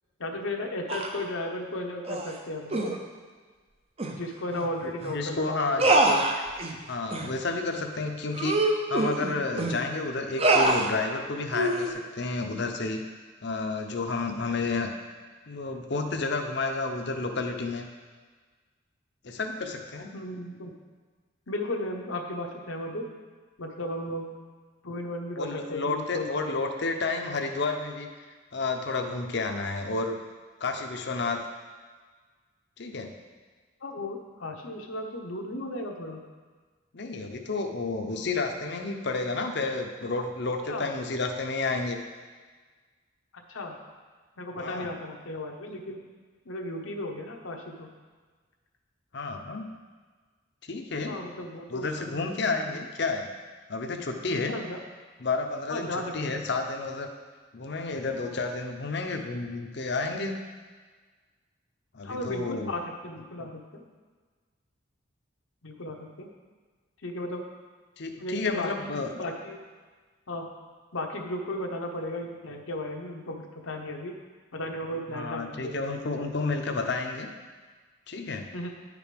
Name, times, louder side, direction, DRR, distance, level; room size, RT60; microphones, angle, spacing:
voice 1, 0.2-3.0 4.1-5.9 20.1-20.8 21.5-23.1 23.6-24.3 24.8-26.7 33.8-36.2 40.7-40.9 43.5-43.7 44.4-46.0 46.4-47.9 51.1-52.8 54.5-54.8 55.7-56.4 62.0-63.8 65.6-66.3 67.0-67.5 68.2-69.6 70.3-70.5 70.9-74.2 74.5-76.2 78.5-78.7, left 1 dB, 80° left, 1 dB, 1.1 m, -35 dB
sound 1, 0.9-1.2 2.1-2.3 2.7-3.0 4.0-4.1 4.5-4.7 5.0-5.1 5.8-6.7 7.1-7.3 7.7-7.8 8.3-9.8 10.4-10.9 11.5-11.9, right 2 dB, 30° right, 0.6 m, -25 dB
voice 2, 4.8-6.5 6.9-13.0 13.4-14.9 15.5-17.9 19.2-20.1 25.4-28.1 28.5-30.2 30.6-31.4 32.8-33.1 36.9-42.0 44.6-44.9 49.1-49.7 50.6-51.2 51.7-53.3 53.7-54.6 55.2-57.1 57.5-60.4 61.9-62.7 68.0-69.1 75.1-77.3 78.1-78.5, left 3 dB, 55° left, 4 dB, 0.8 m, -31 dB
9.9 x 5.0 x 5.1 m, 1.4 s
head